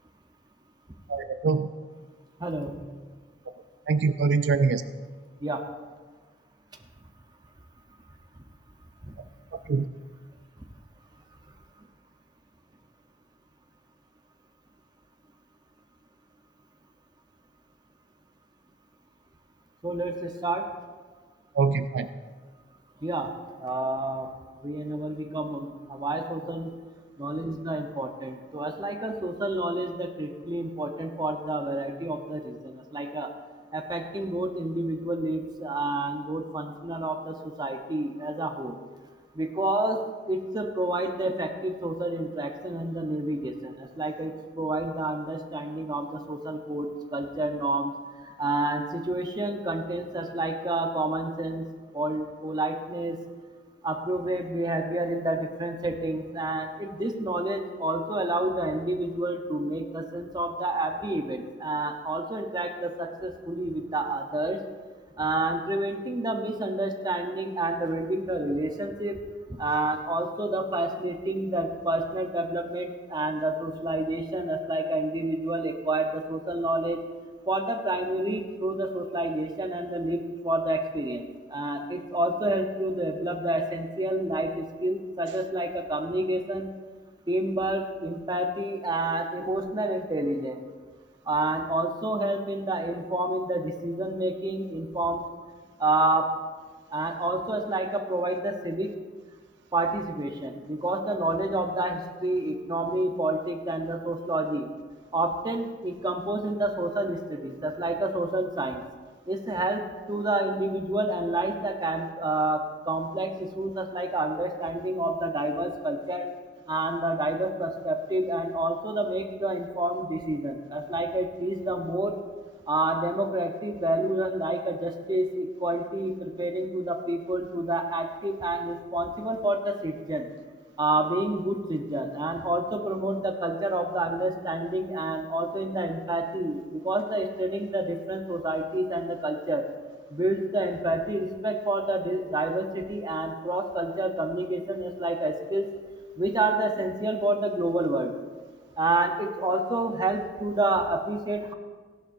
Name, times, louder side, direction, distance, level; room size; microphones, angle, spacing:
voice 1, 1.1-1.7 3.9-4.8 9.7-9.8 21.5-22.1, right 4 dB, 85° right, 0.4 m, -24 dB
voice 2, 2.4-2.8 5.4-5.6 9.0-9.1 19.8-20.7 23.0-23.3 23.6-24.3 24.6-26.7 27.2-33.3 33.7-38.8 39.3-40.0 40.3-47.9 48.4-51.7 51.9-53.2 53.8-64.6 65.2-69.2 69.5-77.0 77.5-86.7 87.3-90.6 91.3-95.2 95.8-96.3 96.9-98.9 99.7-104.7 105.1-108.8 109.3-116.3 116.7-122.2 122.7-130.3 130.8-139.7 140.1-145.7 146.2-148.1 148.8-151.5, right 1 dB, 25° right, 0.9 m, -29 dB
16.0 x 11.0 x 2.7 m
head